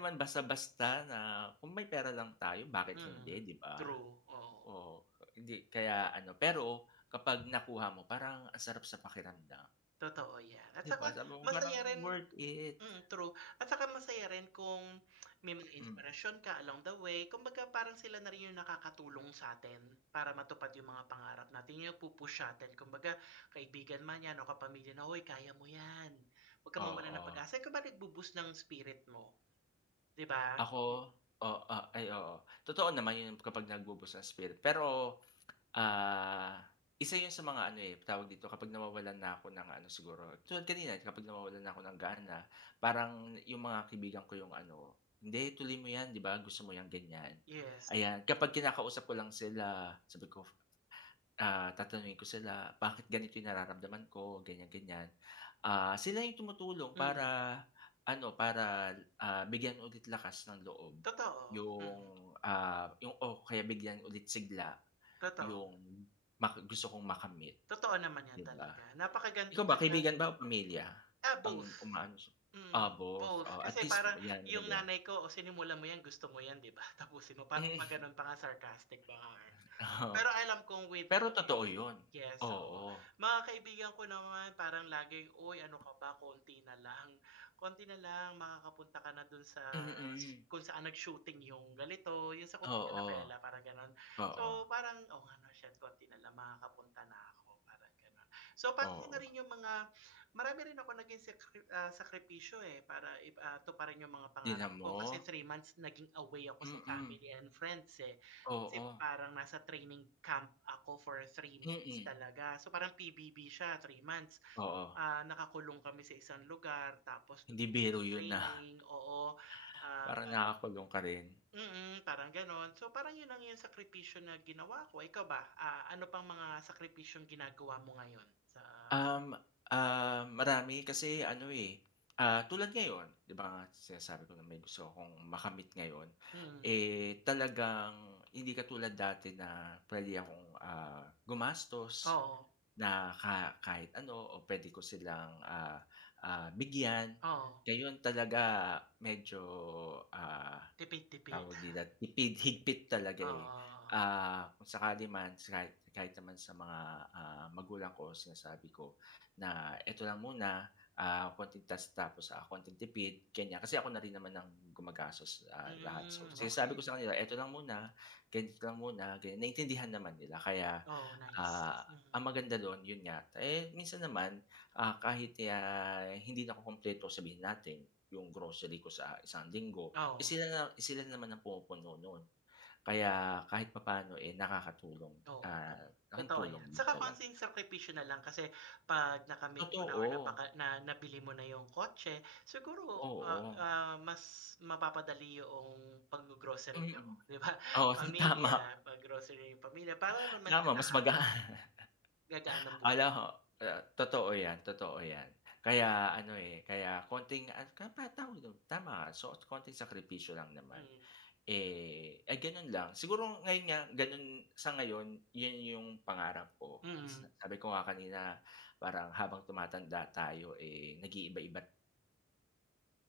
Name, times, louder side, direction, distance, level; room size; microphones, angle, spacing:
voice 1, 0.0-4.0 4.6-5.0 5.4-9.7 11.0-11.6 12.0-12.7 15.8-16.0 26.8-27.4 30.6-31.1 31.4-35.2 35.7-36.7 37.0-44.9 45.2-47.4 47.7-50.5 50.9-51.1 51.4-61.0 61.5-64.8 65.0-66.1 66.4-67.5 68.4-68.8 69.5-71.1 71.4-72.3 72.7-74.8 77.6-77.9 79.5-80.2 81.1-82.1 82.4-83.1 89.7-90.4 92.6-93.3 94.2-94.6 98.8-99.0 104.4-105.2 106.6-107.1 108.5-109.0 111.6-112.1 114.6-115.0 117.5-118.6 119.5-121.4 128.9-129.4 129.7-131.8 132.2-142.1 142.8-147.2 147.7-150.7 151.3-153.5 153.9-177.9 178.1-179.9 180.2-182.2 182.5-186.6 189.6-190.3 193.0-193.6 196.7-197.2 197.7-198.7 200.2-201.9 202.5-216.8 217.1-221.6, left 4 dB, 20° left, 0.4 m, -41 dB
voice 2, 2.9-3.4 3.8-4.7 10.0-12.1 12.8-29.3 30.2-30.6 47.5-47.9 57.0-57.3 61.0-62.1 65.2-65.7 67.7-70.0 71.2-71.9 72.5-72.8 73.2-81.1 81.4-81.6 82.1-97.9 98.3-111.7 112.1-114.6 114.9-117.4 118.2-120.4 121.5-128.9 136.3-136.7 142.0-142.5 147.2-147.6 150.8-151.8 153.2-153.9 165.7-166.7 170.9-171.6 171.9-172.0 179.9-180.3 185.3-185.8 186.2-201.0 202.3-202.9 210.7-211.0 216.8-217.3, right 6 dB, 75° right, 0.6 m, -44 dB
8.5 x 3.1 x 5.7 m
head